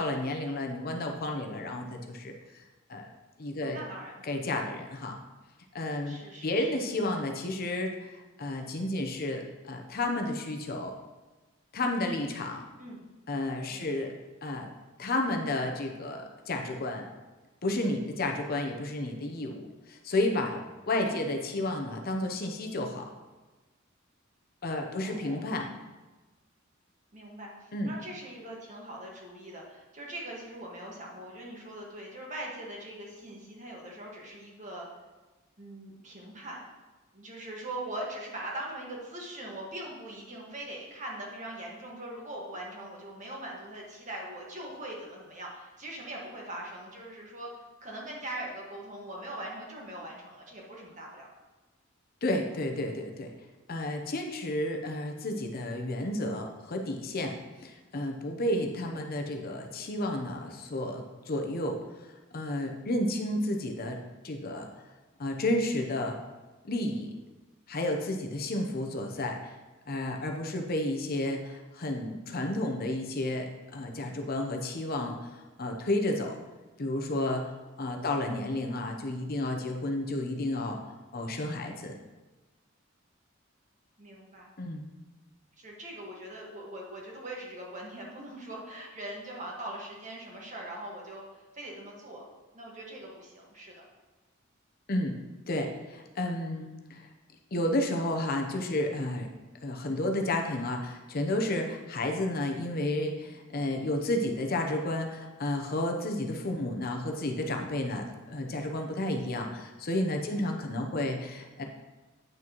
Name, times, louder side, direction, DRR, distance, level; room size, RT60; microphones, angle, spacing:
voice 1, 0.0-2.6 2.9-3.1 3.4-3.8 4.2-5.2 5.7-10.9 11.7-12.6 13.3-14.1 14.4-14.7 15.0-17.1 17.6-20.6 20.9-23.1 24.6-25.7 27.7-27.9 52.2-53.3 53.7-57.3 57.6-61.8 62.3-64.0 64.2-64.7 65.2-66.2 66.6-67.1 67.7-69.5 69.9-76.4 76.8-77.5 77.8-80.8 81.1-81.9 84.6-84.8 94.9-95.2 95.5-97.0 97.5-99.3 99.6-111.6, left 1 dB, 45° left, 3 dB, 0.7 m, -31 dB
voice 2, 3.6-4.3 6.0-6.7 12.8-13.0 13.7-14.0 21.0-21.2 25.0-25.5 27.1-34.9 35.6-36.6 37.1-47.5 47.8-51.3 58.6-58.7 63.2-63.3 84.0-84.5 85.6-91.2 91.5-92.2 92.5-93.8 110.3-110.5, right 1 dB, 35° right, -2 dB, 1.5 m, -41 dB
9.1 x 6.0 x 3.0 m, 1.2 s
head